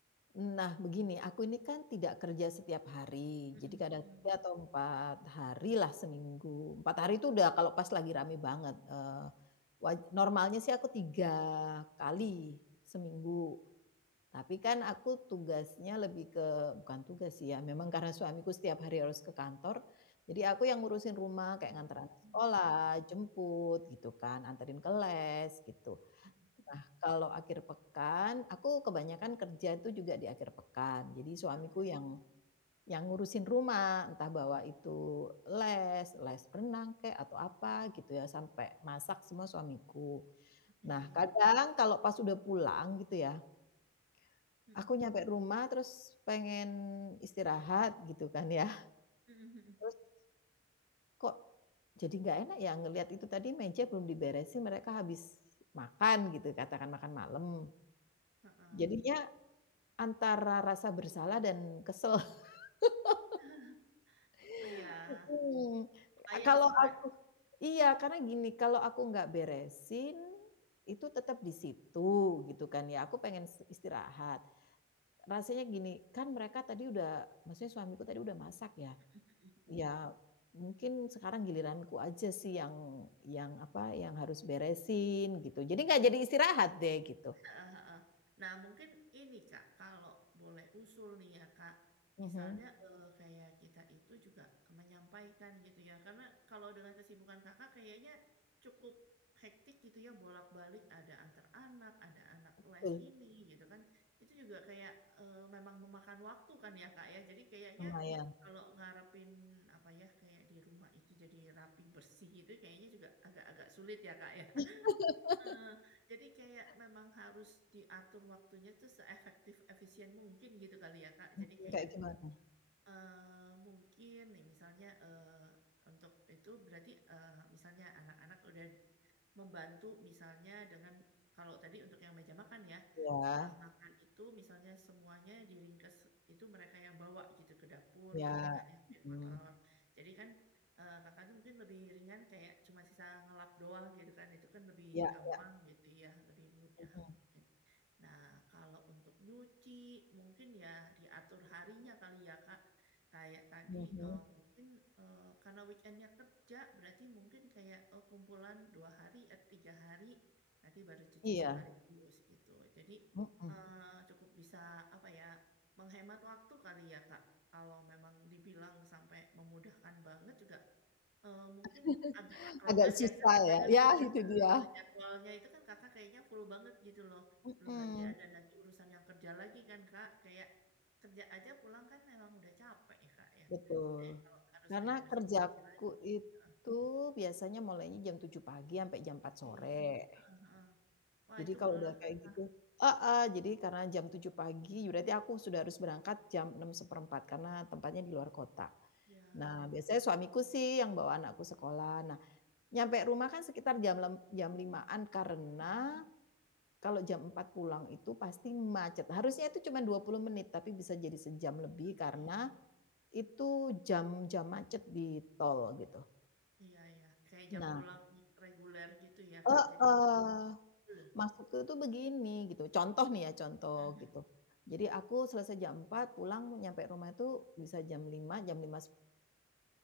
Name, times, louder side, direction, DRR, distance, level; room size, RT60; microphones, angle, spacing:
voice 1, 0.3-9.3 9.8-12.6 12.9-13.6 14.3-19.8 20.3-22.1 22.3-25.5 25.9-26.0 26.7-27.6 27.9-32.2 32.9-40.2 40.8-43.4 44.8-48.8 49.8-49.9 51.2-51.4 52.0-55.2 55.7-57.7 58.7-59.3 60.0-63.4 64.4-64.8 65.3-65.9 66.3-66.9 67.6-70.5 70.9-73.5 73.8-74.4 75.3-79.0 79.7-80.1 80.5-87.3 92.2-92.6 102.8-103.0 107.8-108.3 114.6-115.6 121.4-122.4 133.0-133.5 138.1-138.6 139.0-139.4 144.9-145.4 146.8-147.1 153.7-154.2 161.2-161.7 163.2-163.5 171.8-172.1 172.4-174.6 177.5-178.1 183.5-184.2 184.7-185.5 185.8-186.2 186.6-190.1 191.4-192.5 192.8-198.7 199.3-202.2 202.7-206.1 206.8-212.5 213.1-216.0 217.5-217.8 219.4-220.6 221.2-224.2 224.7-228.9, left 5 dB, 50° left, 18 dB, 0.4 m, -36 dB
voice 2, 3.5-4.3 21.6-22.4 26.2-26.5 31.5-31.6 32.0-32.2 40.8-41.2 44.7-44.9 49.3-49.8 58.4-58.9 63.4-63.8 64.1-64.3 64.6-65.3 66.3-66.9 79.1-79.5 87.4-88.0 88.4-91.8 92.2-98.2 98.6-98.9 99.4-108.0 108.4-114.9 115.4-121.9 122.9-125.6 125.9-128.8 129.4-131.0 131.3-133.1 133.4-140.4 140.8-152.6 152.8-160.2 160.6-163.0 163.5-165.4 165.8-167.2 167.5-170.6 171.2-173.1 173.4-177.3 177.6-180.5 181.0-183.5 184.0-185.1 185.6-186.1 186.3-186.5 189.4-189.7 190.2-190.8 191.3-192.3 199.1-199.6 205.6-205.9 211.9-212.6 216.6-220.3 220.9-221.1 223.8-224.1, right 2 dB, 65° right, 6 dB, 1.9 m, -55 dB
24.0 x 11.0 x 4.3 m, 0.93 s
head